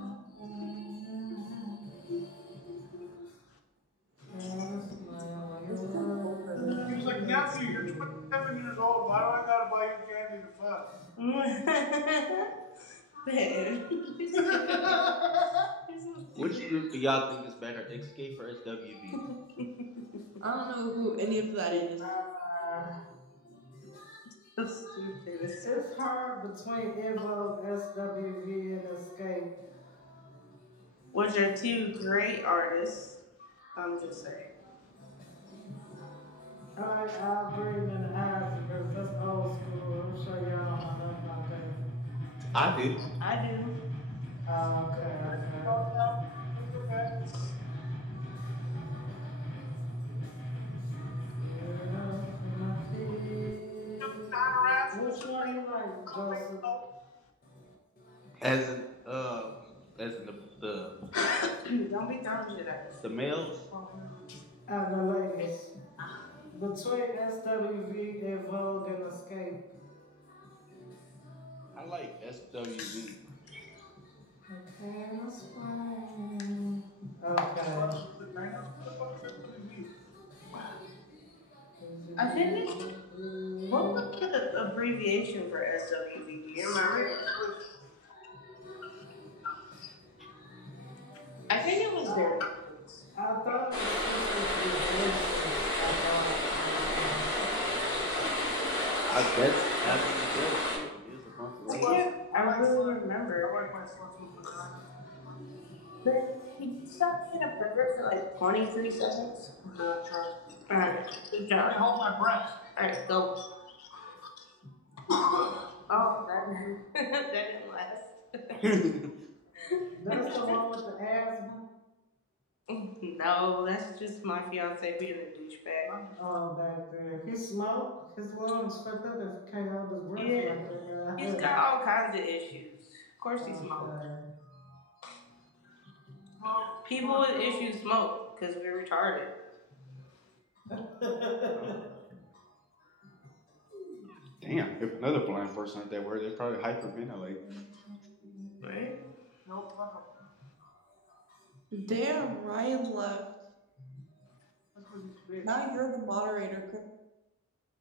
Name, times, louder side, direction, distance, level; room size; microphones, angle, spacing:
voice 1, 0.0-3.2 4.2-8.5 10.9-11.1 13.1-14.1 16.1-16.4 16.7-16.9 17.9-18.6 18.9-19.5 20.0-20.1 20.5-20.7 21.0-21.1 22.0-31.2 32.4-32.5 33.4-42.6 44.4-56.6 57.4-58.4 59.2-61.2 62.6-84.1 84.9-85.0 85.7-85.9 86.5-87.0 87.8-92.3 92.5-99.2 100.5-101.9 103.3-103.4 104.1-107.0 108.0-108.1 108.3-108.9 109.6-110.3 110.8-111.2 113.1-113.2 113.5-115.0 116.6-116.9 119.5-121.6 126.2-127.9 128.2-131.5 133.4-135.4 135.6-136.5 139.8-140.1 140.7-142.0 142.3-144.6 147.2-149.1 150.1-151.5 153.8-154.3 154.8-155.1, left 1 dB, 40° left, 0.8 m, -39 dB
voice 2, 2.6-3.3 4.6-4.7 6.5-7.9 8.3-10.8 11.2-12.5 12.8-13.0 13.3-16.6 19.6-19.7 21.7-21.8 24.6-25.6 31.1-33.1 33.8-34.5 42.5-42.7 43.2-43.7 45.2-45.4 45.6-46.1 46.6-47.5 54.3-54.9 55.4-55.5 56.1-56.2 56.6-56.8 61.1-62.9 63.7-64.4 66.0-66.3 72.8-73.0 77.7-77.9 78.4-79.1 79.4-79.8 80.5-80.8 82.2-82.7 83.7-87.8 88.8-88.9 89.4-89.9 91.5-92.5 92.9-93.0 99.1-100.1 101.7-104.8 105.3-105.4 106.0-106.2 106.6-110.3 110.6-113.5 113.8-114.1 115.1-118.0 119.5-119.8 120.5-120.6 122.7-126.1 130.2-130.5 131.2-133.9 135.0-135.2 136.4-138.1 138.4-139.3 148.6-148.9 149.5-150.0 154.9-155.4, left 4 dB, 90° left, 0.6 m, -31 dB
voice 3, 5.7-6.8 9.1-9.2 20.4-22.0 151.7-153.2 155.4-156.8, right 2 dB, 60° right, 0.5 m, -33 dB
voice 4, 16.4-19.1 42.5-42.9 58.4-59.5 60.0-60.9 63.0-63.5 71.8-73.1 73.5-73.6 99.0-99.5 99.8-101.9 118.5-119.0 144.4-147.6, left 1 dB, ahead, 0.4 m, -34 dB
sound 1, 37.5-53.5, equal, 60° left, 1.1 m, -38 dB
sound 2, 93.7-100.8, left 1 dB, 20° left, 1.2 m, -31 dB
3.9 x 2.6 x 3.9 m
head